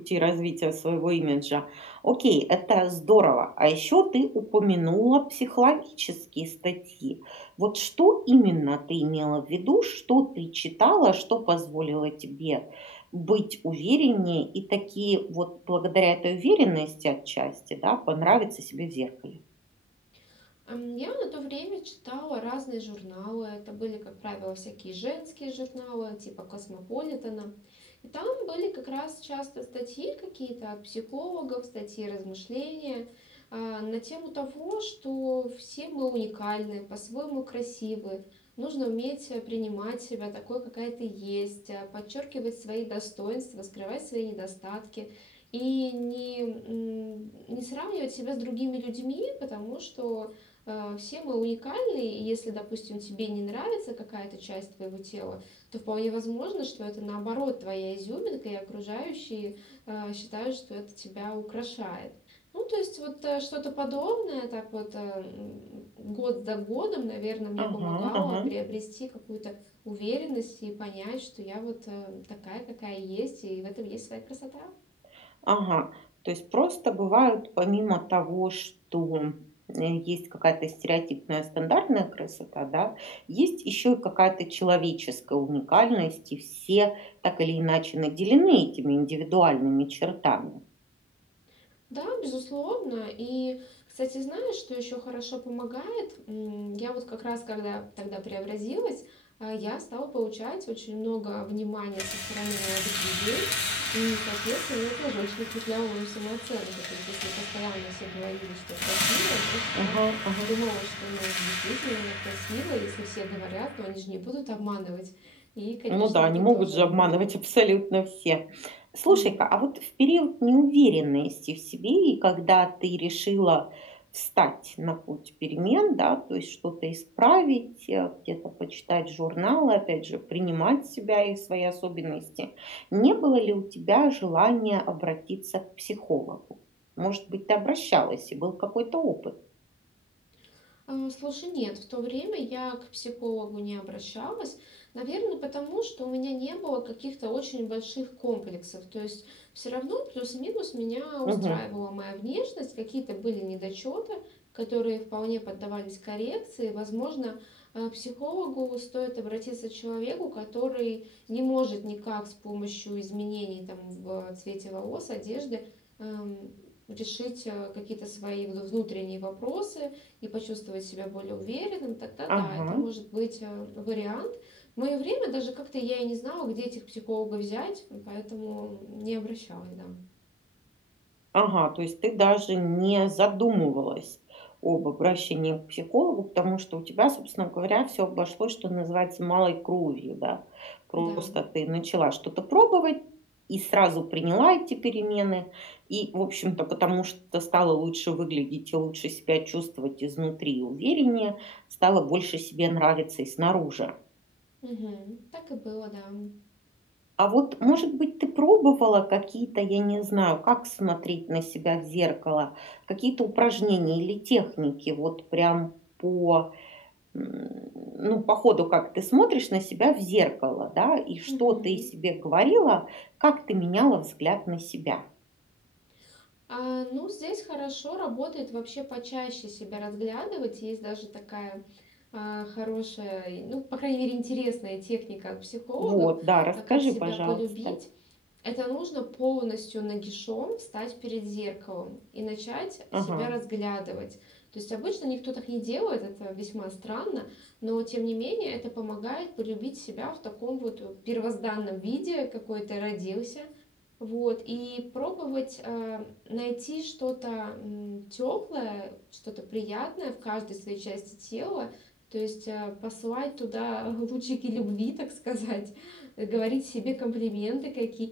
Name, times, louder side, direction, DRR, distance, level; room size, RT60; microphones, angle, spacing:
voice 1, 0.1-4.3 4.5-6.7 7.0-14.4 14.7-17.5 17.8-19.1 67.6-68.5 75.5-75.8 76.2-79.3 79.7-82.3 82.6-86.1 86.7-90.5 109.7-110.5 115.9-119.7 120.0-127.6 127.9-128.4 128.7-135.2 135.5-136.4 137.0-139.2 151.2-151.6 172.3-172.8 181.3-184.0 184.3-192.2 192.5-193.0 193.5-203.9 207.2-215.7 216.0-216.8 217.1-217.5 217.8-225.0 235.8-237.4 237.7-237.8 242.9-243.3, right 2 dB, 35° right, 10 dB, 0.7 m, -25 dB
voice 2, 20.3-38.2 38.6-69.6 69.8-74.7 91.5-91.6 91.9-110.0 110.4-117.3 119.1-119.5 140.4-154.2 154.5-165.7 166.0-166.5 166.9-180.0 191.0-191.4 204.6-206.3 221.3-221.9 226.0-226.2 226.5-236.1 236.3-237.8 238.4-253.5 254.0-258.9 259.2-268.1, equal, 30° left, 1 dB, 1.7 m, -34 dB
sound 1, 102.0-113.9, left 2 dB, 65° left, 1.9 m, -33 dB
8.9 x 4.0 x 3.1 m, 0.38 s
head